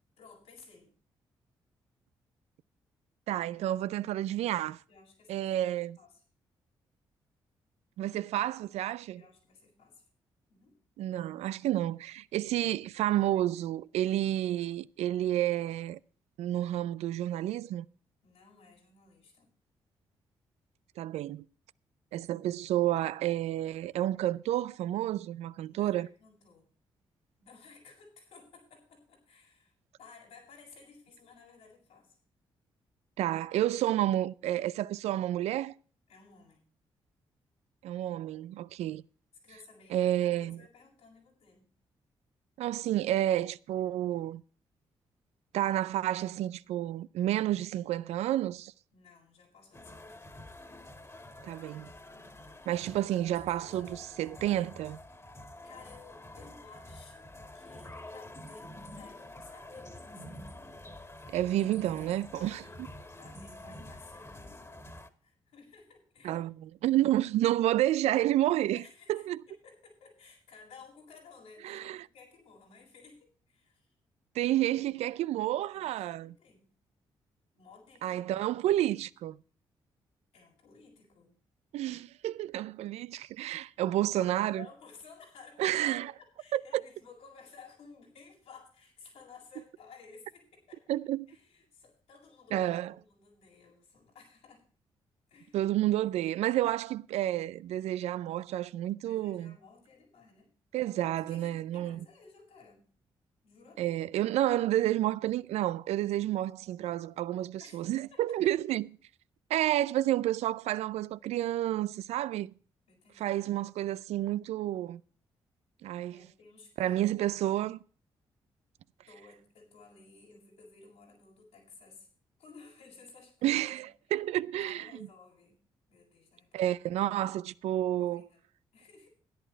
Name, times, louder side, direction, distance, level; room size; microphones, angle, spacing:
voice 1, 0.2-0.9 4.9-5.5 6.0-6.2 9.2-10.0 10.5-10.8 12.6-12.7 18.2-19.5 25.7-26.7 27.4-29.7 30.0-32.2 36.1-36.6 39.4-41.7 48.9-50.4 55.6-57.3 57.5-60.4 61.7-65.0 65.2-66.4 68.6-73.9 75.7-76.7 77.5-78.7 80.3-81.4 84.5-85.9 86.4-90.9 91.3-94.6 95.3-95.6 99.0-100.5 101.0-102.9 103.4-104.0 104.5-104.6 107.6-108.4 112.9-113.4 116.1-117.1 119.1-122.1 122.4-123.8 124.4-125.6 125.9-126.8 127.8-128.4 128.7-129.1, left 4 dB, 75° left, 7.9 m, -56 dB
voice 2, 3.3-4.8 5.3-6.0 8.0-9.2 11.0-16.0 16.4-17.8 21.0-21.4 22.1-26.1 33.2-35.7 37.8-39.0 39.9-40.6 42.6-44.4 45.5-48.7 51.4-51.9 52.7-55.0 61.3-62.6 66.2-68.8 69.1-69.4 71.6-72.0 74.3-76.3 78.0-79.4 81.7-84.6 85.6-86.1 86.5-86.8 90.9-91.2 92.5-92.9 95.5-99.5 100.7-102.0 103.8-108.9 109.5-112.5 113.2-115.0 115.8-116.2 116.8-117.8 123.4-124.9 126.5-128.2, right 13 dB, 75° right, 0.5 m, -30 dB
sound 1, 49.7-65.1, left 1 dB, 25° left, 2.3 m, -48 dB
13.5 x 11.0 x 4.5 m
hypercardioid pair, 45°, 11 cm